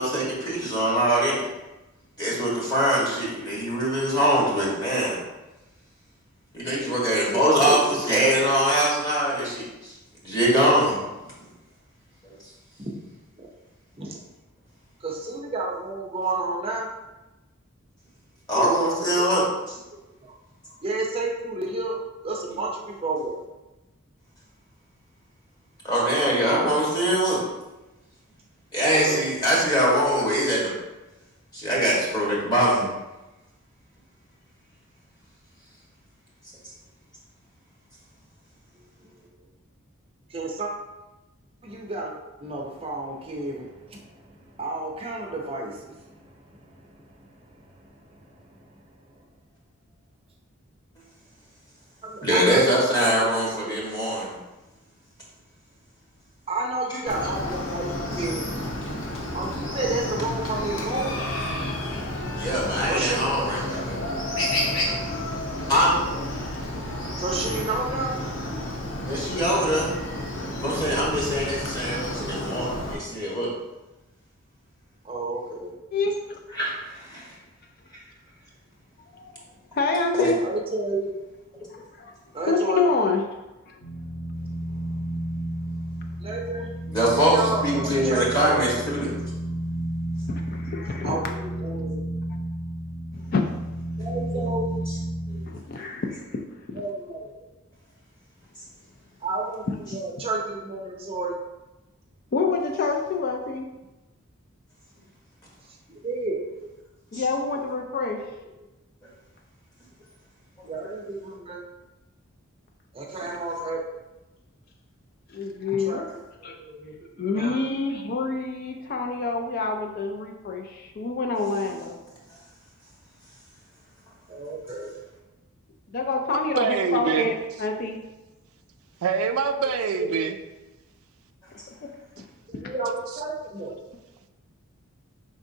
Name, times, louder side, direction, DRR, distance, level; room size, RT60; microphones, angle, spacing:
voice 1, 0.0-1.4 2.2-5.2 6.5-9.9 10.2-11.0 18.5-19.8 25.8-27.4 28.7-30.7 31.5-32.9 52.2-54.4 62.4-64.0 65.7-66.0 69.0-69.9 70.6-73.5 76.5-77.3 80.1-80.3 86.9-89.1 107.1-107.2 110.6-110.7, equal, 20° left, -6 dB, 1.3 m, -23 dB
voice 2, 7.7-8.1 12.8-12.9 13.4-13.5 14.0-14.2 15.0-16.9 18.5-19.3 20.2-20.3 20.8-22.0 22.2-23.4 28.9-29.2 40.3-40.7 41.6-42.1 42.4-47.0 47.4-47.7 48.1-48.2 52.0-52.6 53.5-53.7 56.5-57.9 58.1-58.5 59.3-61.3 62.9-63.8 67.2-68.1 75.0-75.7 80.4-81.1 82.3-82.8 86.2-86.7 87.1-88.6 91.0-92.0 94.0-94.7 96.7-97.3 99.2-99.6 99.9-101.3 106.0-106.4 110.6-111.6 112.9-113.8 115.8-116.1 116.5-117.6 124.3-124.9 130.0-130.3 132.5-133.8, right 2 dB, 25° right, -1 dB, 0.6 m, -31 dB
Chicken rooster, 57.1-73.0, left 1 dB, 65° left, 0.7 m, -31 dB
voice 3, 75.9-76.4 79.0-79.4 79.7-80.4 82.0-82.1 82.5-83.3 83.7-83.8 90.3-91.1 93.1-93.4 95.5-96.4 96.7-96.8 99.7-99.8 102.3-103.7 107.1-108.2 115.3-116.1 116.4-116.6 117.2-122.0 125.9-128.0 131.5-131.9, left 3 dB, 45° left, 3 dB, 0.3 m, -27 dB
sound 1, 83.8-95.4, right 1 dB, 80° left, 1.4 m, -32 dB
voice 4, 126.3-127.3 129.0-130.3, right 6 dB, 85° right, 8 dB, 0.3 m, -25 dB
5.1 x 3.6 x 2.6 m, 1.0 s
head